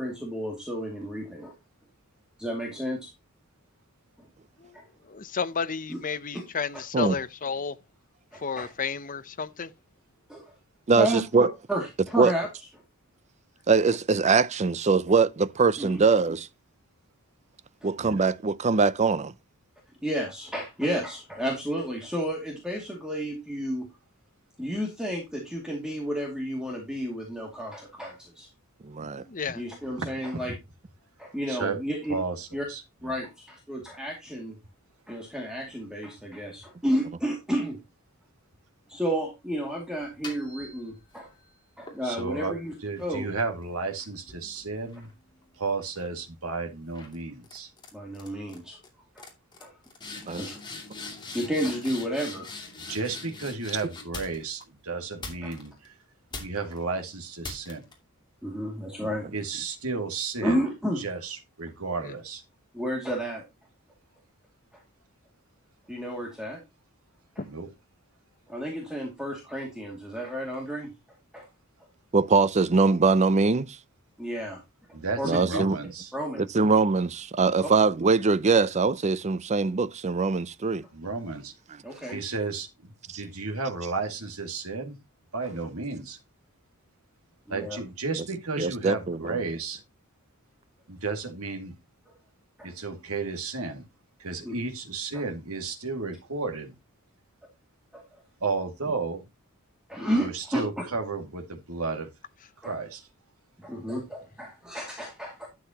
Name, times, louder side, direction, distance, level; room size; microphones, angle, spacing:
voice 1, 0.0-1.5 2.4-3.1 4.7-4.8 5.9-6.0 6.3-6.4 8.3-8.7 10.3-10.5 10.9-11.2 11.7-12.5 15.8-16.0 20.0-23.9 24.6-28.5 29.5-30.5 31.2-32.2 32.5-32.7 33.0-34.6 35.1-37.8 38.9-41.3 41.8-42.7 43.0-43.3 47.9-48.8 49.2-49.3 49.6-49.7 50.3-50.6 51.3-52.5 55.4-55.6 58.4-59.3 60.4-61.0 62.7-63.4 64.7-64.8 65.9-66.6 67.4-67.5 68.5-70.9 71.3-71.5 74.2-74.6 75.2-75.7 76.1-76.5 77.6-77.7 81.8-82.2 85.4-85.5 87.5-87.8 92.6-92.7 94.4-94.5 95.1-95.2 97.9-98.0 99.9-100.6 102.6-102.7 103.6-105.5, equal, 5° right, 2.4 m, -31 dB
voice 2, 5.1-7.7 8.4-9.7 29.3-29.6 62.0-62.1, left 5 dB, 35° left, 0.7 m, -32 dB
voice 3, 10.9-11.5 12.2-12.3 13.7-16.5 17.8-19.3 28.8-29.2 50.3-50.4 72.1-73.8 75.2-75.8 76.4-80.9 81.7-81.8 83.1-83.2 88.6-89.4, right 4 dB, 30° right, 0.5 m, -22 dB
voice 4, 30.0-30.4 31.5-31.8 32.1-33.1 42.0-42.6 42.8-45.1 45.6-47.7 52.9-55.7 56.4-57.8 59.3-60.6 61.0-62.4 67.4-67.7 74.9-76.1 80.9-81.5 82.1-82.7 83.2-85.0 85.3-86.2 87.5-89.8 90.9-91.7 92.6-93.8 94.2-96.7 98.4-99.2 100.1-102.1 102.6-103.0, right 4 dB, 70° right, 2.2 m, -33 dB
sound 1, 40.0-41.3 41.9-45.4 45.8-46.2 46.9-47.2 47.4-47.9 48.1-48.6 48.8-48.9 49.2-54.6 55.2-55.9 56.3-56.8 57.4-57.9, left 3 dB, 20° left, 2.7 m, -43 dB
11.5 x 7.8 x 2.9 m
head